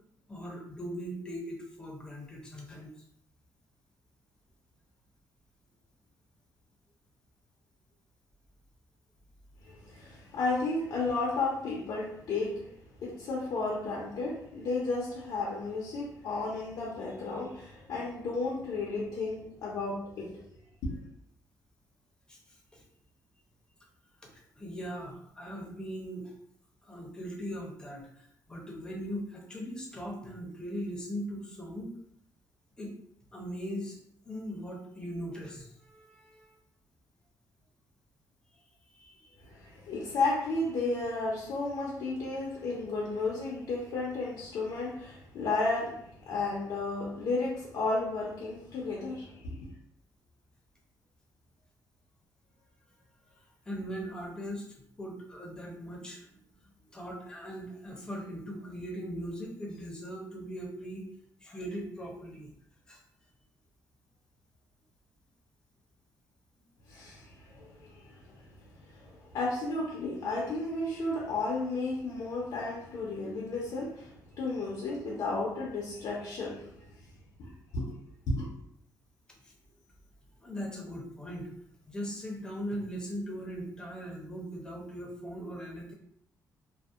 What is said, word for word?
Or do we take it for granted sometimes? I think a lot of people take it so for granted. They just have music on in the background and don't really think about it. Yeah, I've been uh, guilty of that. But when you actually stop and really listen to song, it amazes what you notice. Exactly, there are so much details in good music, different instrument, lyre and uh, lyrics all working together. And when artists put uh, that much thought and effort into creating music, it deserves to be appreciated properly. Absolutely, I think we should all make more time to really listen to music without a distraction. That's a good point. Just sit down and listen to an entire album without your phone or anything.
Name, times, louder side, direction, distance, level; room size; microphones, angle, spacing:
voice 1, 0.3-2.9 22.3-22.8 24.2-24.3 24.6-26.3 26.8-31.9 32.8-32.9 33.3-34.0 34.2-36.5 38.9-39.4 53.7-56.5 56.9-61.1 61.4-62.5 62.9-63.0 79.4-79.5 80.4-81.5 81.9-85.9, equal, 10° left, 0.5 m, -40 dB
voice 2, 9.6-12.7 13.0-20.4 20.8-20.9 39.4-49.7 66.9-68.5 68.8-76.9 77.4-77.5 77.7-77.9 78.3-78.5, left 3 dB, 70° left, 0.5 m, -33 dB
2.5 x 2.1 x 2.3 m
cardioid pair, 150°, 7 cm